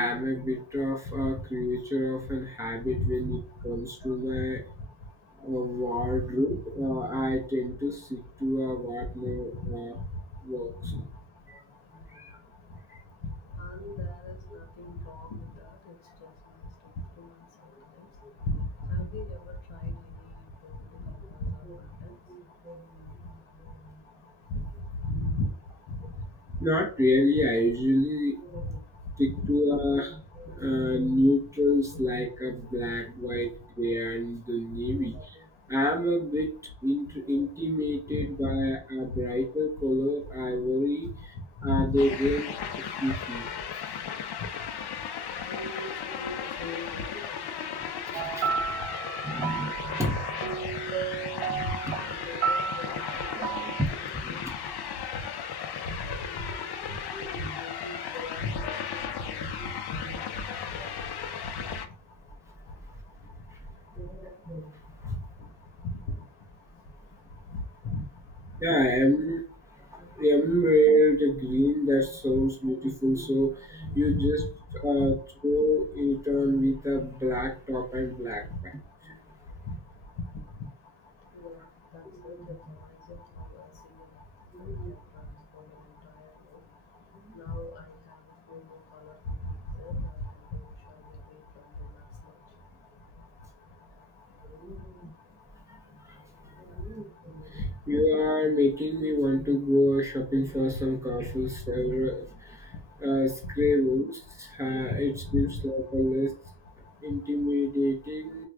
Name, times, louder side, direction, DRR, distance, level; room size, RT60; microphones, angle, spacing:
voice 1, 0.0-3.4 3.6-4.6 5.4-9.9 10.4-10.9 11.5-11.6 12.1-12.4 21.6-21.8 22.3-22.4 22.6-23.7 25.1-25.2 26.6-28.8 29.2-33.5 33.8-36.5 36.8-41.3 41.6-42.5 43.0-43.5 46.1-46.2 48.1-48.5 49.2-50.2 51.5-51.6 53.3-54.5 56.8-57.5 59.4-59.5 60.0-60.2 63.9-64.7 65.0-65.1 68.6-69.4 69.9-74.4 74.8-75.1 75.4-79.2 82.1-82.5 84.5-84.9 87.2-87.3 94.5-95.1 95.7-95.8 96.0-96.1 96.4-102.7 103.0-106.3 107.0-108.5, left 1 dB, 5° right, -2 dB, 0.7 m, -28 dB
voice 2, 13.6-14.3 14.8-15.3 18.5-18.6 18.9-19.4 19.8-19.9 24.5-24.6 25.0-25.5 25.9-26.0 29.2-29.5 38.1-38.5 41.6-41.8 45.5-45.9 46.2-47.2 52.3-52.6 53.4-53.5 56.3-56.4 57.3-58.7 59.9-60.0 65.0-65.2 67.8-68.0 74.0-74.3 75.0-75.1 81.4-81.5 81.9-82.3 87.5-87.7 88.5-88.6 89.8-89.9 97.6-97.7 105.3-105.4, left 2 dB, 70° left, 4 dB, 1.0 m, -33 dB
sound 1, 42.0-61.9, left 8 dB, 55° left, 0.5 m, -36 dB
sound 2, 48.1-53.8, right 6 dB, 65° right, 0.5 m, -32 dB
4.7 x 2.4 x 2.2 m, 0.37 s
cardioid pair, 130°, 50 cm